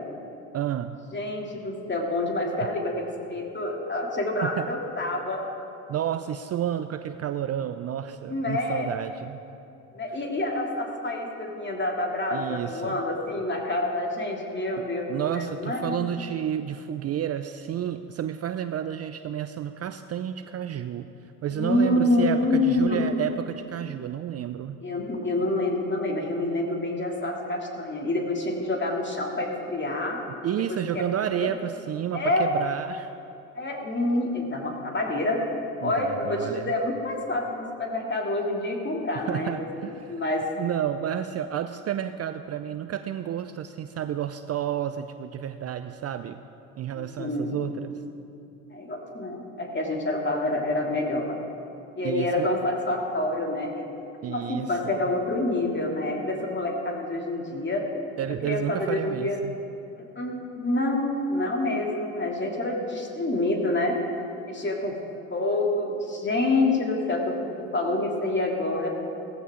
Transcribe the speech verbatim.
Ah, Gente do céu, bom demais. Ficar ali com aquele espeto, chega o braço cansava, nossa, e suando com aquele calorão. Nossa, que né? saudade. Né? E, e as, as faíscazinhas da, da brasa Isso. voando assim na cara da gente, meu Deus do céu. Nossa, tu falando Imagina. de, de fogueira, assim, isso me faz lembrar da gente também assando castanha de caju. Mas eu não lembro se é época de julho ou é época de caju, eu não lembro. Eu, eu não lembro também, mas eu me lembro bem de assar as castanhas. E depois tinha que jogar no chão para esfriar. Isso, Depois tinha jogando que. areia por cima pra É, quebrar. é, menino, dá uma trabalheira. Olha, eu Dava, vou te dizer, é olha. muito mais fácil no supermercado hoje em dia encontrar, né? Mas, Não, mas assim, ó, a do supermercado pra mim nunca tem um gosto assim, sabe, gostosa, tipo, de verdade, sabe? Em relação a essas hum, outras. é igual, né? É que a gente achava era, era melhor. E aí era Isso, tão satisfatório, né? Nossa infância isso. era outro nível, né? Dessa molecada de hoje em dia. A Ele- Eles nunca criançada de hoje fariam em isso. dia. hum, Não, não mesmo. A gente era destemido, né? Mexia com fogo. Gente do céu, tu tu falou nisso aí agora.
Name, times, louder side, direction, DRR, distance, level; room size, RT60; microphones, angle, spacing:
voice 1, 0.5-1.0 4.4-4.7 5.9-9.4 12.3-13.0 14.8-24.8 30.4-33.1 35.8-36.7 39.2-40.2 40.6-46.4 46.8-47.9 52.0-52.5 54.2-54.9 58.2-59.6, right 10 dB, 35° right, 10 dB, 0.6 m, -31 dB
voice 2, 1.1-5.4 8.3-8.9 9.9-16.0 21.5-23.0 24.8-30.2 30.9-31.0 31.4-31.5 32.1-32.5 33.5-35.4 35.8-39.5 40.1-40.4 46.9-47.6 48.7-51.4 51.9-53.7 54.3-57.8 58.4-59.4 60.0-64.0 64.5-64.9 65.3-68.9, left 2 dB, 25° left, 0 dB, 3.0 m, -27 dB
17.0 x 15.0 x 3.8 m, 2.8 s
hypercardioid pair, 65°, 42 cm